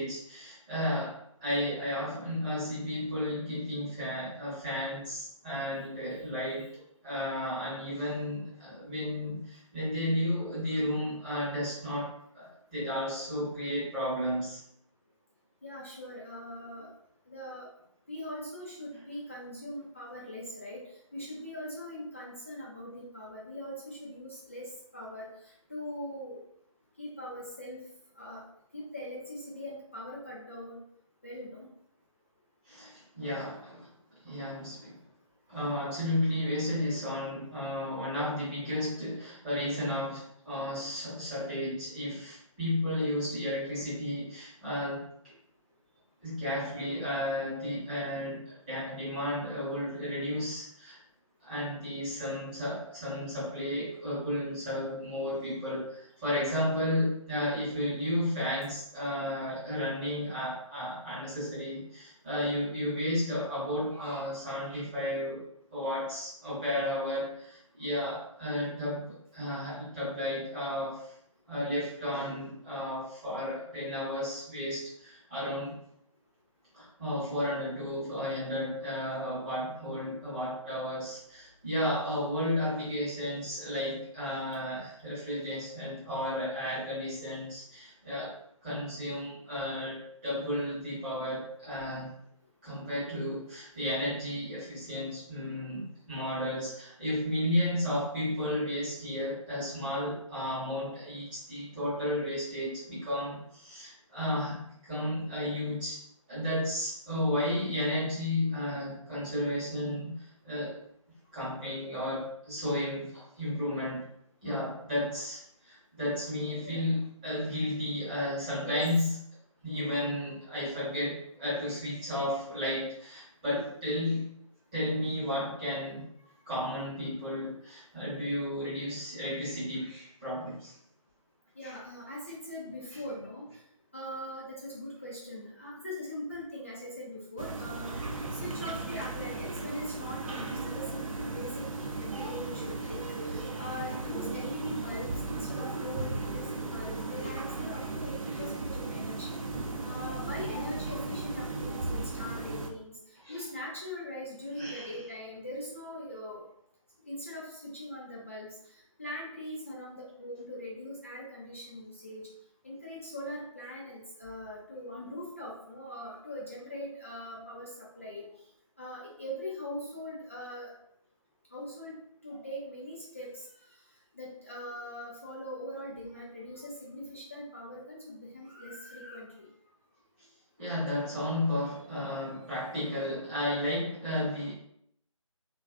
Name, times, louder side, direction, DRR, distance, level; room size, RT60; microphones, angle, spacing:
voice 1, 0.0-14.6 32.7-33.9 34.2-35.0 35.5-45.3 46.2-51.0 51.4-65.4 65.7-71.1 71.5-75.8 76.7-88.3 88.6-92.1 92.6-106.0 106.3-110.8 111.3-114.1 114.4-119.1 119.6-124.2 124.7-126.1 126.5-130.8 131.6-131.8 148.3-148.4 153.2-153.4 154.6-155.0 180.6-184.5, left 1 dB, 15° right, -11 dB, 0.7 m, -33 dB
voice 2, 5.8-6.2 10.8-10.9 12.0-12.1 15.6-16.9 17.3-17.7 18.1-20.8 21.1-26.4 27.0-27.8 28.2-28.4 28.7-30.8 31.2-31.7 116.6-116.8 118.6-118.8 119.9-120.0 131.6-133.5 133.9-138.0 138.3-149.3 149.8-152.9 153.3-156.4 157.0-162.2 162.6-168.2 168.8-170.7 171.5-171.9 172.2-173.5 174.1-179.5, left 1 dB, 25° left, -5 dB, 0.3 m, -41 dB
sound 1, 137.4-152.7, right 3 dB, 75° right, 0.5 m, -36 dB
2.5 x 2.2 x 2.3 m, 0.70 s
figure-of-eight pair, 160°, 17 cm